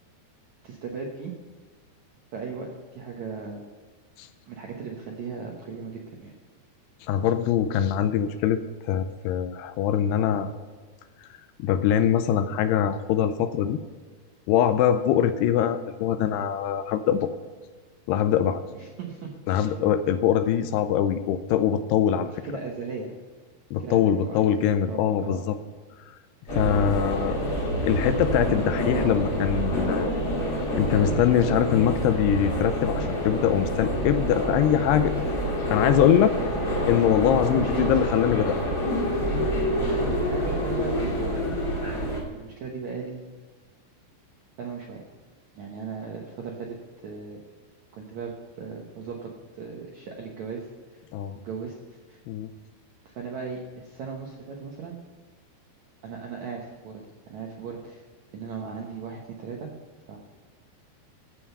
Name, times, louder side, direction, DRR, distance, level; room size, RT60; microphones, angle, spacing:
voice 1, 0.6-1.3 2.3-3.6 4.5-6.3 18.7-19.8 22.2-23.1 23.8-25.5 34.3-34.7 36.1-36.7 37.5-37.9 39.7-41.6 41.9-43.3 44.6-45.0 45.5-46.8 47.0-47.4 47.9-51.0 51.4-51.8 52.1-52.2 53.1-55.0 56.0-58.0 58.3-59.7 60.1-60.2, right 5 dB, 75° right, 0 dB, 1.7 m, -37 dB
voice 2, 7.1-10.5 11.6-13.8 14.5-17.3 18.1-18.6 19.5-22.3 23.7-25.6 26.5-27.4 27.8-30.2 30.8-35.1 35.7-36.3 36.9-38.6 51.1-51.4 52.3-52.5, left 9 dB, 85° left, 10 dB, 2.5 m, -23 dB
sound 1, 26.5-42.2, equal, 25° left, 2.1 m, -27 dB
14.5 x 5.9 x 5.6 m, 1.4 s
omnidirectional pair, 4.9 m